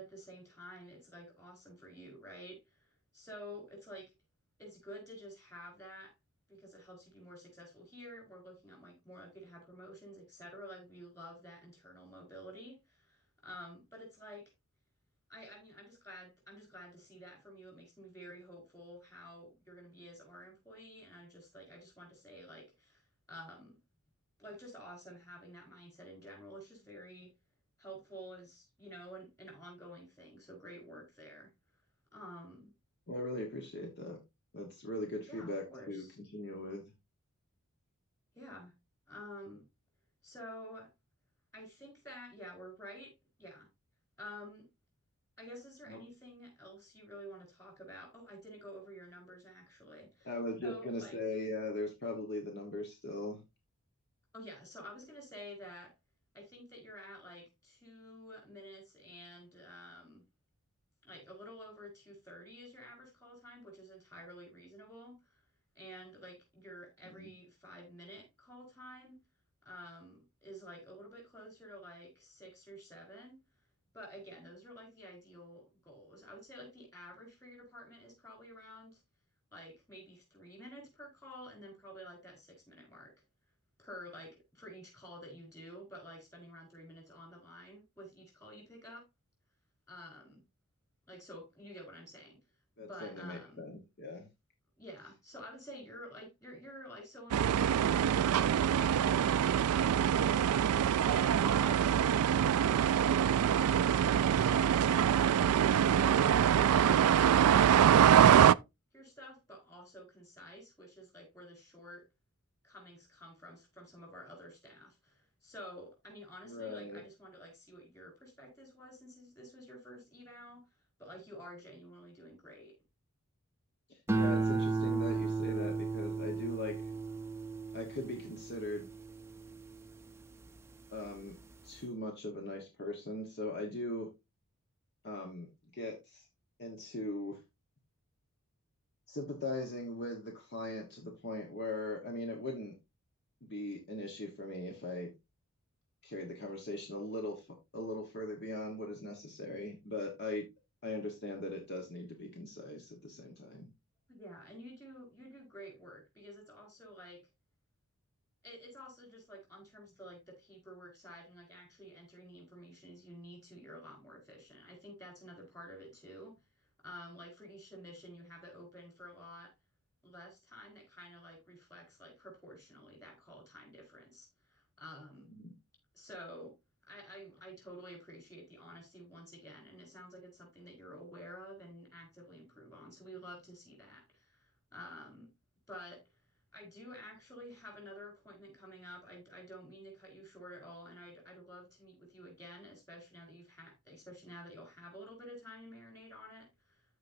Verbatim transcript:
At the same time, it's, like, awesome for you, right? So, it's, like, it's good to just have that because it helps you be more successful here. We're looking at, like, more likely to have promotions, et cetera, like, we love that internal mobility. Um, but it's, like, I I mean, I'm just glad I'm just glad to see that from you. It makes me very hopeful how you're gonna be as our employee, and I just, like I just want to say, like, um, like, just awesome having that mindset in general. It's just very helpful as, you know, an an ongoing thing, so great work there. Um Well, I really appreciate that. That's really good Yeah, of feedback to course. continue with. Yeah. Um, so I think that yeah, we're right. Yeah. Um, I guess is there Well, anything else you really wanna talk about? Oh, I didn't go over your numbers actually. I was just So, gonna like say, yeah, there's probably the numbers still. Oh, yeah, so I was gonna say that I think that you're at, like, two minutes and, um, like, a little over two thirty is your average call time, which is entirely reasonable, and, like, your Mhm. every five-minute call time, um, is, like, a little bit closer to, like, six or seven, but again, those are, like, the ideal goals. I would say, like, the average for your department is probably around, like, maybe three minutes per call and then probably, like, that six-minute mark per, like for each call that you do, but, like, spending around three minutes on the line with each call you pick up. Um, like, so you get what I'm saying. That But, certainly makes um sense, yeah. yeah, so I would say you're, like you're you're, like, so on your stuff, but also concise, which is, like, where the shortcomings come from s from some of our other staff. So, I mean, honestly, like, I Right. just wanted to, like, see what your perspectives was since this this was your first eval, but, like, you are genuinely doing great. Yeah, it's interesting that you say that because I do like I could be considered um, too much of a nice person, so I do, um, get into sympathizing with the client to the point where I mean, it wouldn't be an issue for me if I carried the conversation a little f a little further beyond what is necessary, but I I understand that it does need to be concise at the same time. Yeah, and you do you do great work because it's also, like it it's also just, like, on terms of the, like, the paperwork side and, like, actually entering the information as you need to, you're a lot more efficient. I think that's another part of it too. Um, like, for each submission, you have it open for a lot less time that kinda, like, reflects, like, proportionally that call time difference. Um, Mhm. so I I I totally appreciate the honesty once again, and it sounds like it's something that you're aware of and actively improve on, so we love to see that. Um, but I do actually have another appointment coming up. I I don't mean to cut you short at all, and I'd I'd love to meet with you again, especially now that you've had especially now that you'll have a little bit of time to marinate on it.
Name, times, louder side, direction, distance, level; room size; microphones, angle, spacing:
voice 1, 0.0-4.1 4.6-6.1 6.5-14.5 15.3-23.8 24.4-27.3 27.8-31.5 32.1-32.7 35.3-36.2 38.3-38.7 39.1-39.7 40.2-40.9 41.5-43.1 43.4-43.7 44.2-44.7 45.4-50.3 50.6-51.2 54.3-55.9 56.3-60.2 61.0-65.4 65.7-69.2 69.6-73.4 73.9-79.0 79.5-83.1 83.8-89.0 89.9-90.4 91.1-92.4 92.8-93.7 94.8-100.5 101.0-105.3 106.0-107.4 108.1-108.6 108.9-112.0 112.6-120.6 121.0-122.7 154.1-157.2 158.4-169.5 170.0-175.3 175.9-176.5 176.9-185.3 185.7-186.0 186.5-196.8, equal, 15° left, 4.7 m, -51 dB
voice 2, 33.1-34.2 34.5-36.8 45.9-46.0 50.2-53.4 67.0-67.3 92.8-94.3 116.4-117.0 123.9-126.9 127.7-128.9 130.9-131.3 131.6-134.1 135.0-136.3 136.6-137.4 139.1-142.7 143.4-145.1 146.0-147.5 147.7-150.4 150.8-153.7 175.3-175.5, left 1 dB, 50° left, 1.3 m, -40 dB
sound 1, 97.3-108.5, right 9 dB, 80° right, 0.3 m, -25 dB
sound 2, 124.1-130.6 131.1-131.6, right 3 dB, 10° right, 0.6 m, -35 dB
13.5 x 4.8 x 2.7 m
head